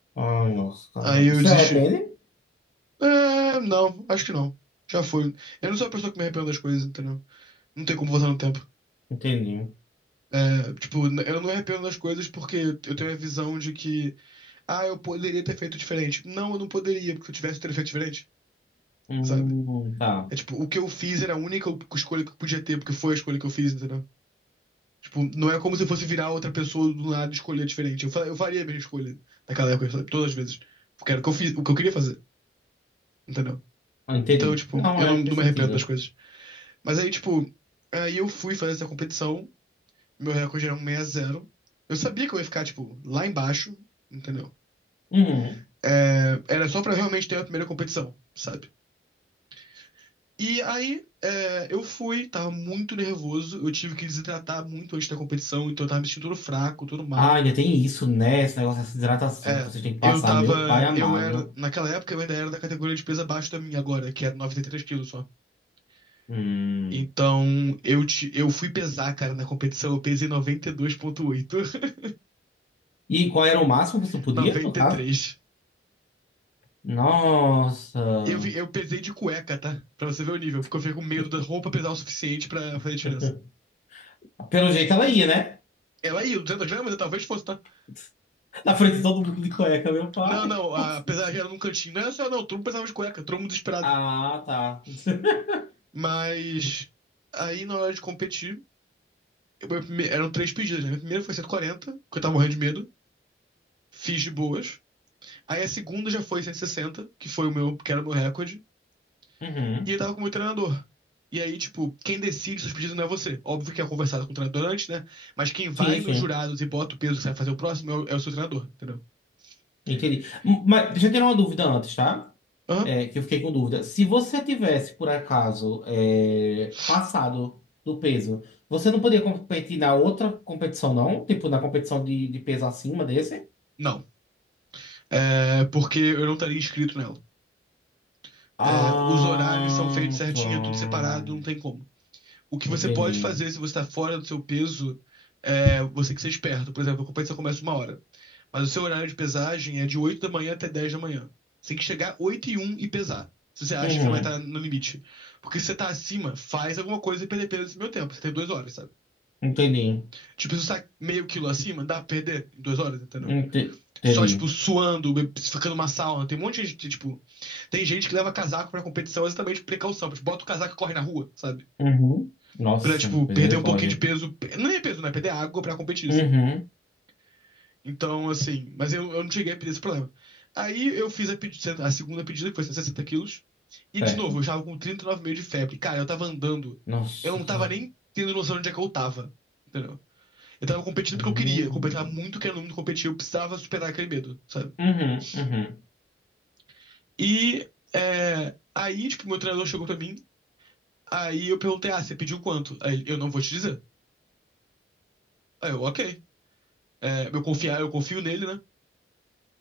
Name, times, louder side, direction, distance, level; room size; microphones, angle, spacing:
voice 1, 0.2-2.1 9.1-9.7 19.1-20.3 34.1-35.2 35.6-35.8 45.1-45.6 57.2-61.4 66.3-67.0 73.1-75.0 76.8-78.4 81.2-81.3 83.0-83.4 83.9-84.1 84.4-85.6 88.5-90.5 90.8-90.9 93.8-95.7 109.4-109.9 115.8-116.2 119.9-122.3 122.8-127.5 127.9-128.4 128.7-133.4 138.6-141.2 142.7-143.3 153.8-154.3 159.4-160.1 163.2-163.8 164.0-164.4 171.8-172.3 172.6-173.9 176.1-176.6 184.0-184.2 186.9-187.7 191.2-191.9 194.8-195.7, left 3 dB, 40° left, 0.3 m, -23 dB
voice 2, 1.0-1.8 3.0-4.5 4.9-8.6 10.3-18.2 19.2-19.5 20.3-24.0 25.1-29.2 29.5-30.6 31.1-32.1 33.3-33.6 34.4-37.5 37.9-39.5 40.2-41.5 41.9-43.8 44.1-44.5 45.8-48.6 49.5-49.9 50.4-57.3 59.4-59.7 60.0-65.2 66.9-72.1 74.3-75.3 78.2-83.3 86.0-87.6 90.2-93.9 95.9-96.9 97.3-98.6 99.6-102.9 103.9-104.8 105.2-108.6 109.6-110.8 111.3-119.0 119.4-119.5 119.9-120.0 122.7-122.9 126.7-127.0 133.8-134.0 134.7-137.2 138.3-141.8 142.3-151.3 151.6-153.2 153.6-158.9 160.1-163.3 164.0-171.6 172.8-176.2 177.8-183.4 183.7-186.7 187.2-187.9 188.2-189.3 189.7-190.0 190.4-194.7 195.2-195.4 196.8-197.6 197.9-198.5 198.8-200.2 201.1-203.8 205.6-206.2 207.0-208.6, right 2 dB, 25° right, 0.5 m, -27 dB
2.4 x 2.2 x 2.5 m
head